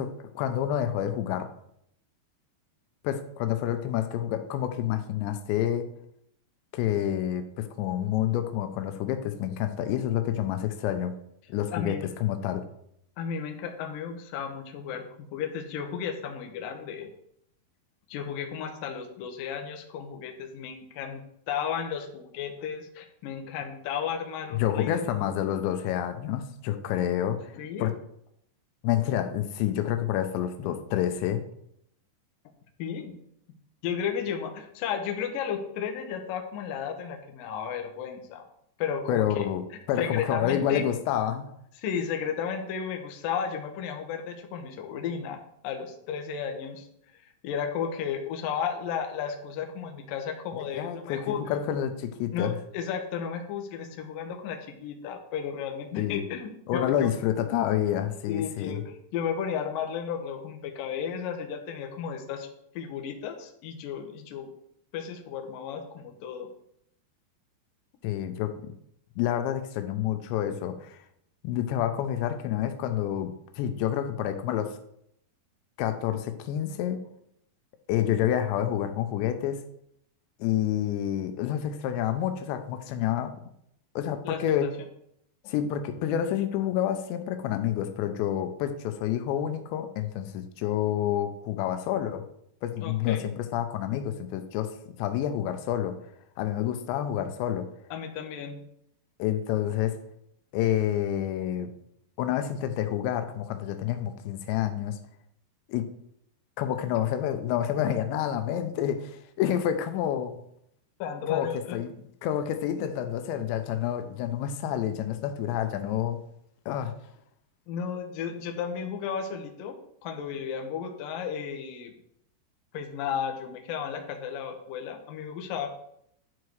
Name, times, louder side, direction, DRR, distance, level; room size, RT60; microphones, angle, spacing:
voice 1, 0.0-1.5 3.0-5.9 6.7-11.1 11.5-12.6 24.5-27.5 27.8-27.9 28.8-31.5 39.1-41.5 50.5-52.6 56.0-56.2 56.7-58.8 68.0-68.5 69.2-71.0 71.4-74.8 75.8-77.0 77.9-79.6 80.4-83.4 84.0-84.7 85.5-92.2 92.6-96.0 96.4-97.7 99.2-100.0 100.5-101.7 102.2-105.0 105.7-105.9 106.6-110.4 111.3-111.9 112.2-116.2 116.7-116.9, left 10 dB, 90° left, 8 dB, 2.9 m, -28 dB
voice 2, 11.7-12.1 13.2-17.1 18.1-25.3 27.6-27.9 32.8-33.2 33.8-38.4 38.8-39.5 40.0-40.8 41.8-46.9 47.2-51.4 52.3-57.1 58.3-62.5 62.8-64.5 64.9-66.5 84.2-84.7 85.4-85.5 92.8-93.2 97.9-98.6 111.0-111.8 112.8-112.9 117.7-121.9 122.7-125.7, left 7 dB, 70° left, 4 dB, 2.3 m, -34 dB
11.0 x 4.7 x 4.6 m, 0.72 s
omnidirectional pair, 5.1 m